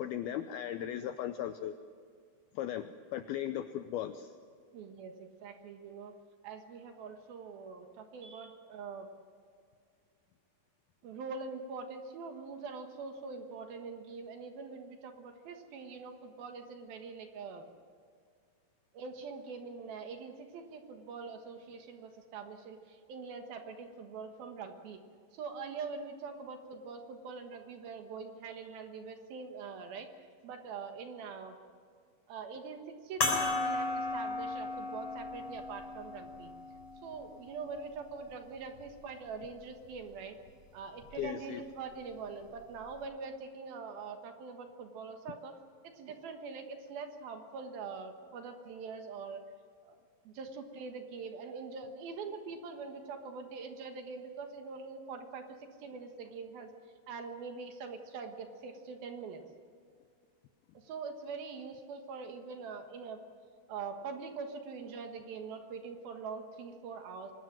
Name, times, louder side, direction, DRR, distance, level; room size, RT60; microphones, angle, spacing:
voice 1, 0.0-1.7 2.5-4.3 41.2-41.6, left 11 dB, 90° left, 9 dB, 2.2 m, -37 dB
voice 2, 4.7-6.1 6.4-9.1 11.0-17.7 18.9-25.0 25.3-30.1 30.4-31.6 32.3-36.5 37.0-40.4 40.7-45.6 45.8-49.4 49.8-50.0 50.3-55.4 55.8-56.7 57.1-59.4 60.7-63.2 63.7-67.3, right 5 dB, 65° right, 5 dB, 2.9 m, -43 dB
sound 1, 33.2-38.0 38.8-38.9 41.0-41.1, left 2 dB, 35° left, 6.9 m, -35 dB
25.0 x 19.5 x 7.5 m, 2.2 s
omnidirectional pair, 5.3 m